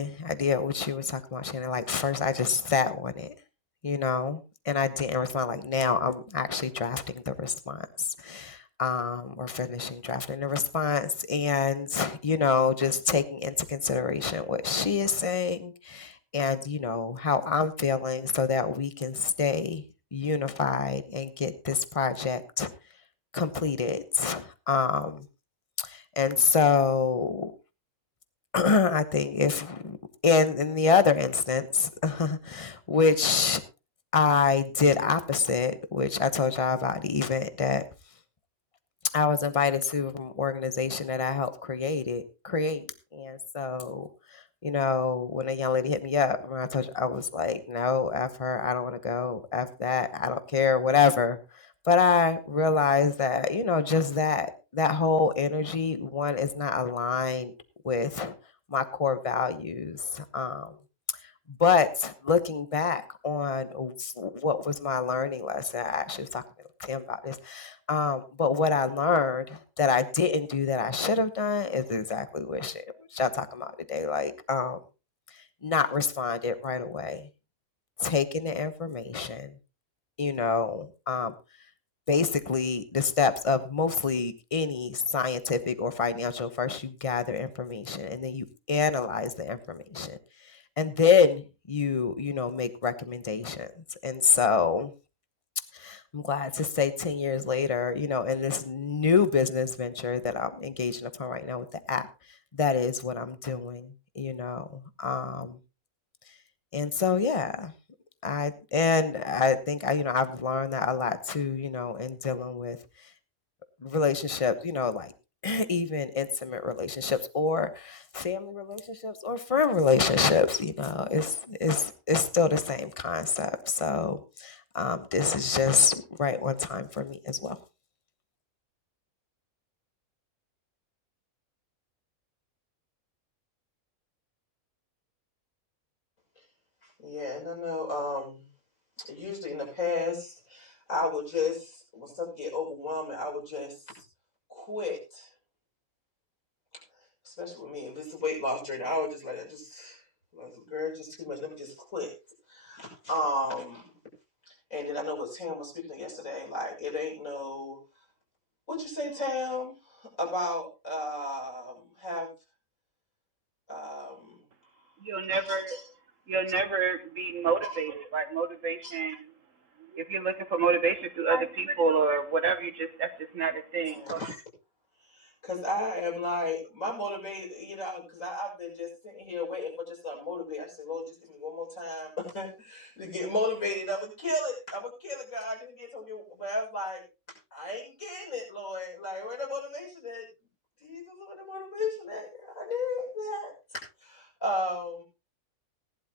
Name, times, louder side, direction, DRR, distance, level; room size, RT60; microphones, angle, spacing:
voice 1, 0.0-3.3 3.8-4.4 4.7-7.8 8.2-19.8 20.1-22.7 23.3-25.2 25.8-25.9 26.2-27.5 28.5-30.0 30.2-33.6 34.1-37.8 39.1-42.8 43.1-44.1 44.6-51.4 51.9-57.5 57.8-58.3 58.7-60.7 61.6-66.4 66.8-72.8 73.1-74.8 75.6-77.2 78.0-79.5 80.2-81.3 82.1-90.2 90.8-91.4 91.7-93.7 94.0-94.9 95.8-102.1 102.6-103.9 104.2-104.6 105.0-105.6 106.7-107.7 108.2-112.8 113.8-115.1 115.4-127.6, left 5 dB, 25° left, 11 dB, 1.0 m, -27 dB
voice 2, 136.8-138.5 139.0-144.0 144.5-145.3 147.2-150.0 150.3-152.1 152.5-153.9 154.7-157.8 158.7-162.3 163.7-164.4 165.3-165.8 168.8-168.9 173.8-174.3 175.1-187.0 187.5-190.3 190.8-195.0, left 2 dB, 65° left, -2 dB, 7.0 m, -34 dB
voice 3, 165.0-165.8 166.3-169.2 169.9-174.2, right 4 dB, 60° right, 7 dB, 1.3 m, -28 dB
17.5 x 11.5 x 2.9 m, 0.29 s
omnidirectional pair, 1.5 m